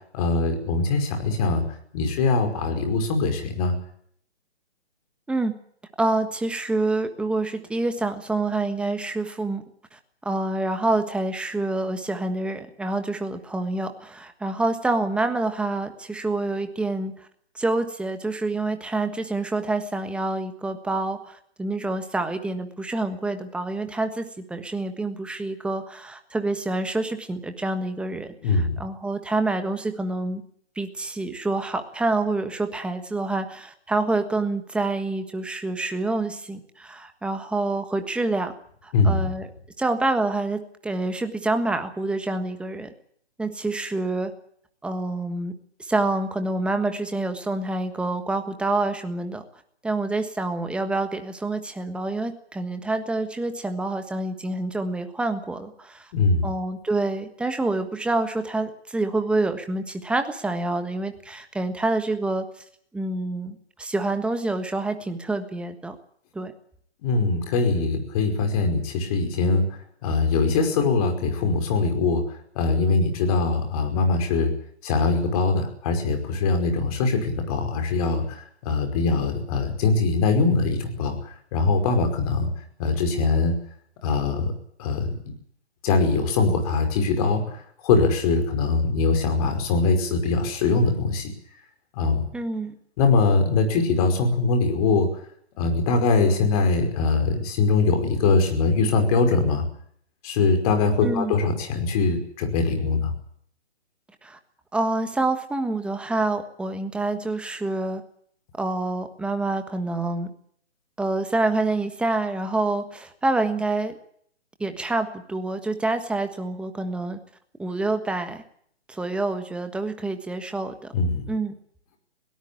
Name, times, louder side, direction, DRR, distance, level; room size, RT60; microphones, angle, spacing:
voice 1, 0.1-1.6 1.9-3.7 28.4-28.8 38.9-39.3 56.1-56.5 67.0-72.2 72.6-74.5 74.8-81.2 81.5-82.5 82.8-83.5 84.0-84.5 84.8-85.2 85.8-87.4 87.8-91.3 91.9-92.2 93.0-95.1 95.6-99.6 100.2-103.1 120.9-121.3, left 4 dB, 30° left, 5 dB, 5.2 m, -22 dB
voice 2, 6.0-9.6 9.9-17.1 17.5-30.4 30.7-38.5 38.8-39.5 39.8-42.9 43.4-44.3 44.8-45.5 45.8-49.4 49.8-56.1 56.4-62.4 62.9-66.0 66.3-66.5 92.3-92.7 101.0-101.3 104.2-104.4 104.7-108.0 108.6-110.3 111.0-114.0 114.6-117.2 117.6-118.4 118.9-120.7 121.3-121.5, right 2 dB, 5° right, 7 dB, 1.4 m, -27 dB
21.5 x 18.5 x 8.5 m, 0.65 s
hypercardioid pair, 145°, 34 cm